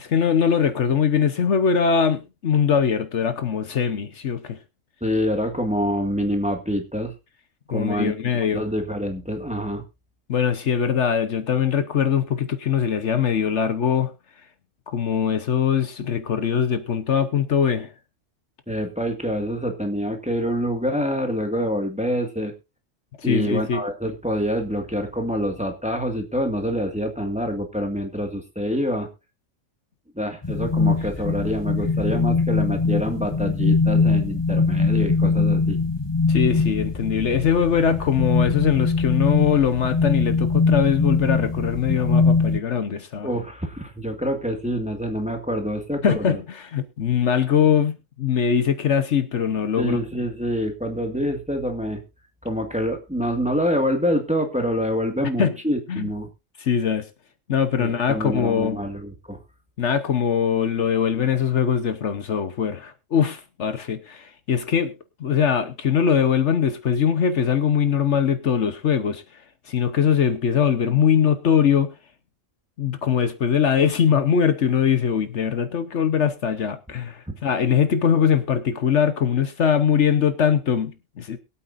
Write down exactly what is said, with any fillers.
Es que no, no lo recuerdo muy bien. Ese juego era mundo abierto, era como semi, ¿sí o qué? Sí, era como minimapitas, Como como medio en mundos medio. diferentes. Ajá. Bueno, sí, es verdad. Yo también recuerdo un poquito que uno se le hacía medio largo, como esos recorridos de punto A a punto B. Epa, y que a veces se tenía que ir a un lugar, luego devolverse. Sí, Y sí, bueno, a sí. veces podía desbloquear como los atajos y todo, no se le hacía tan largo, pero mientras usted iba, ah, eso como que sobraría. Me gustaría más que le metieran batallitas en intermedio y cosas así. Sí, sí, entendible. Ese juego era como esos en los que uno lo matan y le toca otra vez volver a recorrer medio mapa para llegar a donde estaba. Uf, yo creo que sí, no sé, no me acuerdo. ¿Este acuerdo? Mm, Algo me dice que era así, pero no logro. Sí, sí, sí, cuando dijiste eso me, como que lo- no, no lo devuelve del todo, pero lo devuelve muchísimo. Sí, sabes. No, pero Eso nada también era muy como, maluco. nada como lo devuelven esos juegos de From Software. Uf, parce. Y es que, o sea, que uno lo devuelvan después de un jefe es algo muy normal de todos los juegos, sino que eso se empieza a volver muy notorio, como después de la décima muerte, uno dice, uy, de verdad tengo que volver hasta allá. O sea, en ese tipo de juegos en particular, como uno está muriendo tanto.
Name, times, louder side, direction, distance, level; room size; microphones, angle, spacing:
voice 1, 0.0-4.6 7.7-8.6 10.3-14.1 14.9-17.9 23.2-23.8 36.3-43.3 46.0-50.0 55.4-55.6 55.9-56.1 56.6-57.1 57.5-58.8 59.8-64.9 65.2-69.4 69.7-71.9 72.8-81.4, left 7 dB, 65° left, 1.2 m, -21 dB
voice 2, 5.0-7.1 7.7-9.8 18.7-22.5 23.2-29.1 30.2-35.8 43.2-46.4 49.8-52.0 52.4-56.3 57.8-59.4 77.3-77.4, equal, 5° right, 1.8 m, -26 dB
sound 1, 30.4-42.6, left 4 dB, 25° left, 0.9 m, -22 dB
22.5 x 8.4 x 2.6 m
omnidirectional pair, 1.3 m